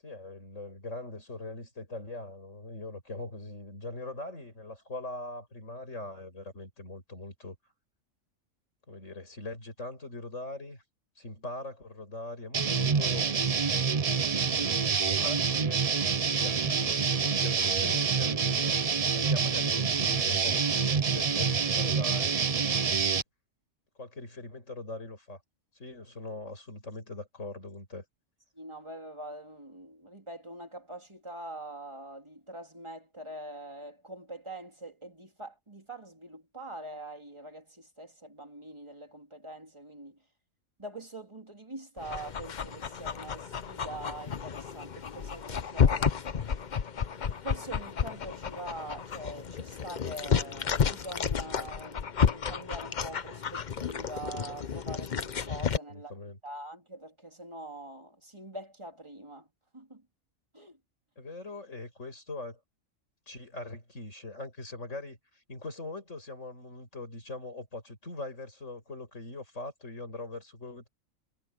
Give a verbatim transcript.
Sì, è il grande surrealista italiano, io lo chiamo così. Gianni Rodari nella scuola primaria è veramente molto, molto, come dire, si legge tanto di Rodari, si impara con Rodari, è molto, molto anche qualche riferimento a Rodari lo fa. Sì, sono assolutamente d'accordo con te. Sì, no, beh, aveva, mm, ripeto, una capacità di trasmettere competenze e di, fa- di far sviluppare ai ragazzi stessi, ai bambini delle competenze, quindi da questo punto di vista penso che sia una sfida interessante, forse anche perché forse ogni tanto ci va, cioè ci sta che bisogna cambiare un po' prospettiva, provare nuove cose nella Assolutamente. vita, anche perché sennò si invecchia prima. È vero, e questo eh, ci arricchisce, anche se magari in questo momento siamo al momento, diciamo, opposto. Tu vai verso quello che io ho fatto, io andrò verso quello che...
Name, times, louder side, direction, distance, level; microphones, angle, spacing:
voice 1, 0.0-7.6 8.9-10.8 11.2-13.3 13.9-15.9 16.4-18.8 19.1-22.4 24.0-25.4 25.8-28.0 55.9-56.4 61.2-62.6 63.3-70.9, left 2 dB, 60° left, 7.2 m, -41 dB
sound 1, 12.5-23.2, right 5 dB, 35° right, 0.6 m, -27 dB
voice 2, 28.5-40.2 40.8-46.1 47.4-56.1 56.4-59.5 59.7-60.0 60.5-60.8, right 2 dB, 20° right, 3.0 m, -44 dB
Dog, 42.0-55.8, left 7 dB, 40° left, 0.8 m, -31 dB
omnidirectional pair, 1.4 m